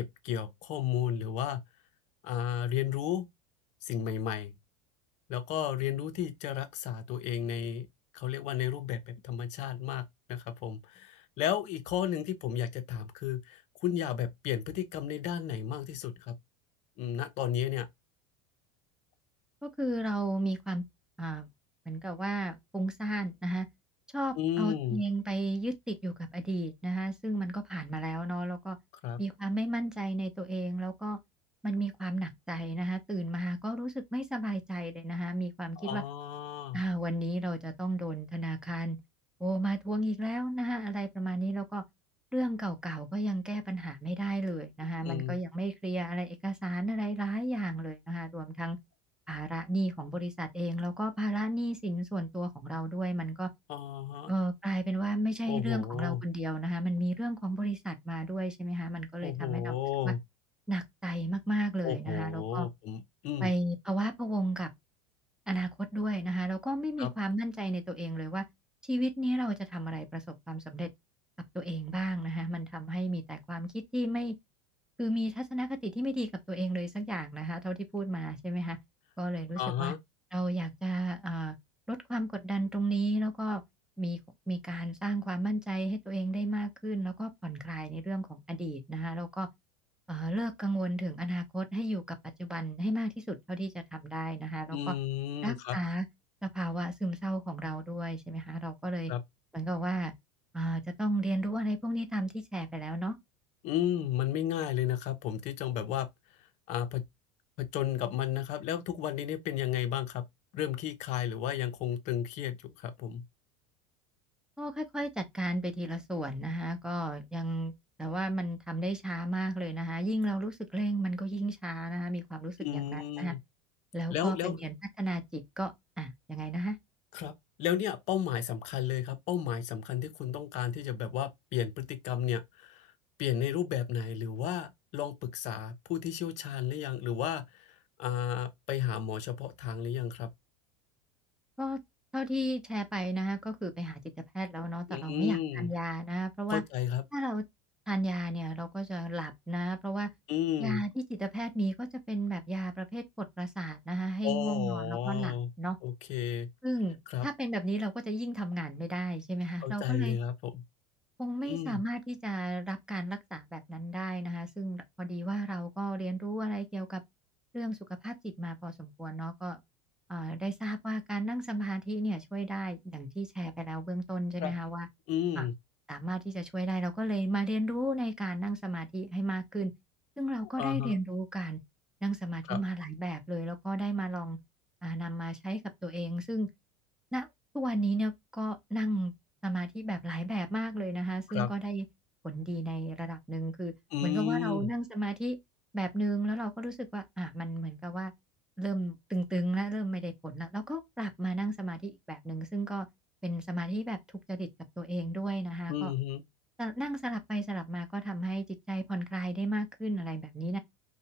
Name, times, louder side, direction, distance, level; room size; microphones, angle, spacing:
voice 1, 0.0-1.6 2.2-3.3 3.8-4.6 5.3-7.9 8.1-16.4 17.0-17.9 24.4-25.0 29.0-29.2 35.8-36.8 45.0-45.4 53.7-54.3 55.5-56.2 59.2-60.2 61.8-63.5 67.0-67.1 79.6-80.0 94.7-95.8 99.1-99.2 103.6-106.1 106.7-107.0 107.6-110.2 110.5-113.2 122.6-123.4 124.1-124.6 127.1-132.9 133.2-140.3 144.9-145.7 146.5-147.0 150.3-150.8 154.2-155.5 155.8-156.5 157.1-157.3 159.6-160.6 161.4-161.8 174.4-174.5 175.1-175.5 180.6-180.9 182.5-182.6 191.3-191.5 193.9-194.7 205.7-206.2, left 10 dB, 50° left, 0.5 m, -33 dB
voice 2, 19.6-20.8 21.2-21.5 21.9-23.7 24.1-28.8 29.2-31.2 31.6-36.0 36.7-39.0 39.4-41.8 42.3-48.8 49.3-53.5 54.3-59.8 60.0-60.1 60.7-62.7 63.4-64.7 65.5-68.5 68.9-70.9 71.5-74.3 75.0-78.8 79.2-79.9 80.3-81.6 81.9-83.6 84.0-84.2 84.5-89.5 90.1-94.9 95.4-96.1 96.4-99.1 99.5-100.1 100.5-103.2 114.6-117.7 118.0-123.3 123.9-126.8 141.6-141.8 142.1-144.0 144.3-146.6 147.1-147.4 147.9-150.1 150.6-155.8 156.6-160.2 161.2-167.0 167.5-167.8 168.0-169.6 170.1-174.9 175.4-175.5 175.9-179.7 180.2-181.6 182.0-184.4 184.8-186.5 187.1-187.3 187.5-189.1 189.4-191.8 192.2-193.7 194.0-195.4 195.7-198.1 198.6-202.9 203.2-204.0 204.3-204.5 204.8-205.9 206.6-210.6, right 1 dB, 5° right, 0.6 m, -33 dB
2.6 x 2.1 x 2.7 m
hypercardioid pair, 90°, 15 cm